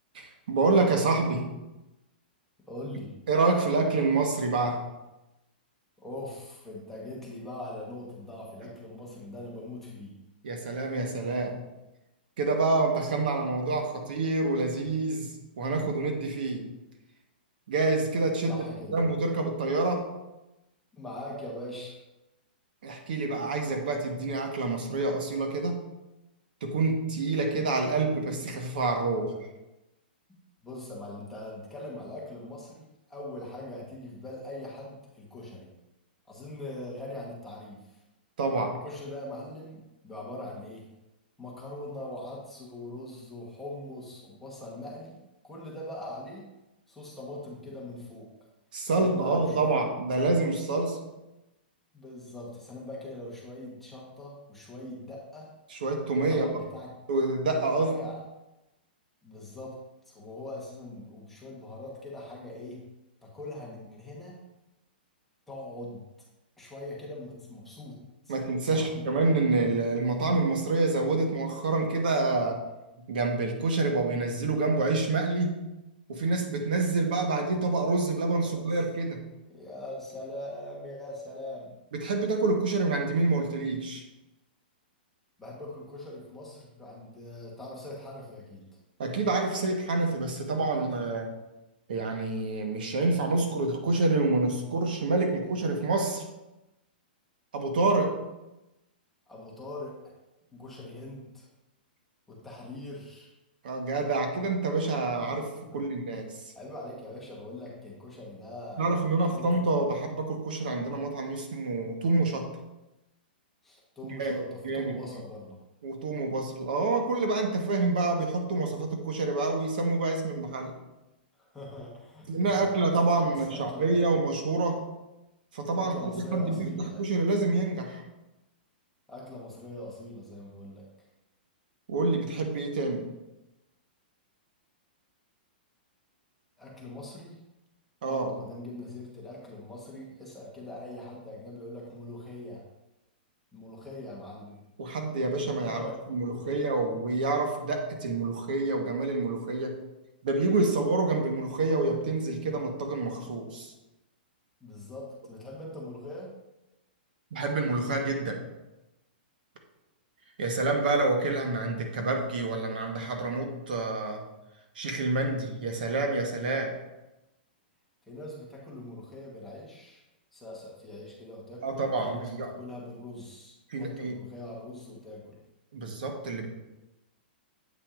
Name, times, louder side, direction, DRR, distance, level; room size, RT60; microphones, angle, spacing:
voice 1, 0.1-1.5 3.3-4.8 10.4-11.6 12.4-16.7 17.7-18.6 18.9-20.1 22.8-25.9 26.6-29.3 38.4-38.8 48.7-51.0 55.7-56.5 57.1-57.9 68.3-72.6 73.1-75.6 76.1-79.2 81.9-84.0 89.0-91.3 91.9-96.2 97.5-98.2 103.6-106.3 108.8-112.5 114.0-115.0 115.8-120.7 122.3-124.8 125.5-128.0 131.9-133.1 138.0-138.3 144.8-145.8 146.1-149.8 150.2-153.7 157.3-158.4 160.4-164.2 164.7-166.7 171.6-172.5 173.7-174.1 175.7-176.5, right 3 dB, 60° right, 3 dB, 1.1 m, -27 dB
voice 2, 2.7-3.1 6.0-10.1 18.5-19.0 20.9-22.0 29.2-29.4 30.6-35.7 36.2-38.0 38.8-40.9 41.4-45.2 45.4-46.4 46.9-48.3 48.9-49.9 51.9-55.5 56.3-56.9 57.8-58.2 59.2-59.8 60.0-62.8 63.2-64.3 65.5-66.0 66.6-68.4 68.6-69.3 78.4-78.8 79.5-81.7 85.4-88.7 99.3-100.1 100.5-101.5 102.3-103.3 105.7-105.9 106.5-109.5 113.6-115.6 121.3-122.7 123.3-124.1 125.8-127.1 129.1-130.9 136.6-137.4 138.1-142.6 143.5-144.6 145.6-146.6 154.6-156.3 168.1-170.0 170.3-175.4, left 1 dB, 5° left, -5 dB, 1.0 m, -42 dB
8.2 x 5.9 x 2.5 m, 0.97 s
hypercardioid pair, 175°, 6 cm